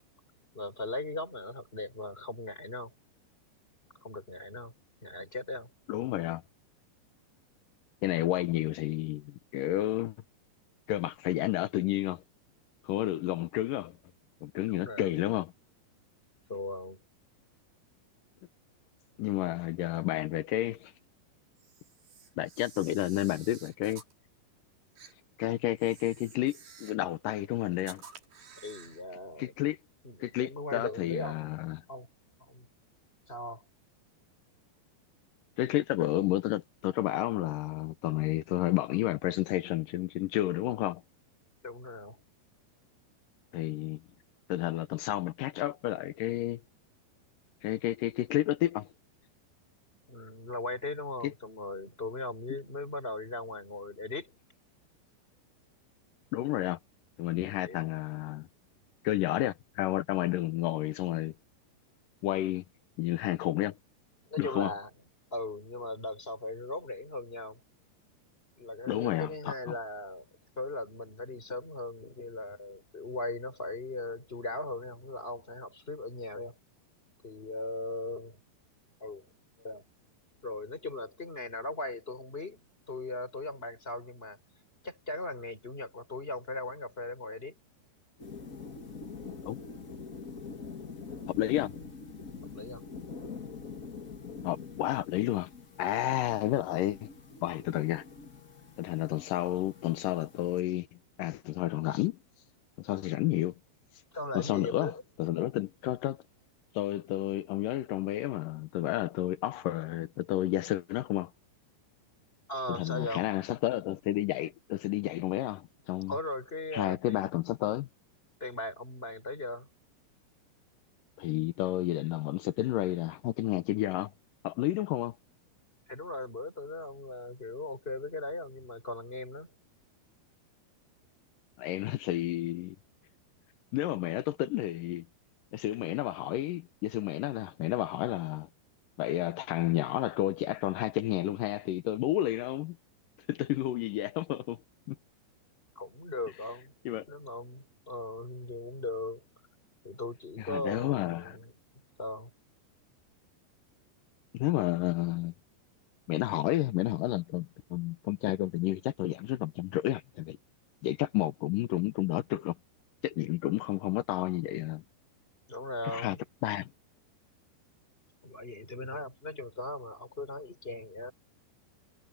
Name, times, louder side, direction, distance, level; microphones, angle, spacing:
voice 1, 0.5-2.9 4.0-4.7 5.0-5.7 14.7-15.2 16.5-17.0 28.6-29.5 30.0-31.3 31.9-32.1 32.5-32.7 33.3-33.6 41.6-42.2 50.1-54.3 57.6-57.9 64.3-64.9 65.3-67.6 68.6-70.3 70.6-76.5 77.2-78.4 79.0-79.3 79.6-79.8 80.4-82.6 82.9-84.4 84.8-87.6 92.5-92.8 104.1-105.0 112.5-113.3 116.1-117.3 118.4-119.7 125.9-129.5 145.8-146.7 147.1-149.2 149.8-151.5 152.0-152.3 165.5-166.2 168.2-171.1, left 2 dB, 15° left, 5.1 m, -38 dB
voice 2, 5.9-6.4 8.0-10.2 10.9-12.2 12.8-14.0 14.4-15.5 19.2-20.9 22.4-24.0 25.4-28.0 29.4-29.8 30.2-31.8 35.6-41.0 43.5-44.0 44.5-46.6 47.6-48.9 51.2-51.3 56.3-56.8 57.2-58.5 59.0-61.3 62.2-62.6 63.0-63.7 64.4-64.7 68.9-69.8 89.4-89.6 91.4-91.7 94.4-95.5 95.8-97.1 97.4-98.0 98.8-100.9 101.2-102.2 102.8-103.5 104.3-106.2 106.7-111.3 112.7-116.1 116.7-117.9 121.2-124.1 124.4-125.2 131.6-132.8 133.7-135.1 135.5-138.5 139.0-142.8 143.3-144.6 144.9-145.0 146.9-147.1 150.4-151.4 154.3-155.3 156.1-160.4 160.8-162.6 163.0-164.8 165.8-166.2 166.4-166.7, left 15 dB, 90° left, 1.9 m, -31 dB
Camera, 21.6-24.1 25.0-25.1 25.8-27.1 27.8-29.0, right 6 dB, 55° right, 5.3 m, -52 dB
sound 1, 88.2-100.6, left 5 dB, 45° left, 1.0 m, -45 dB
omnidirectional pair, 5.1 m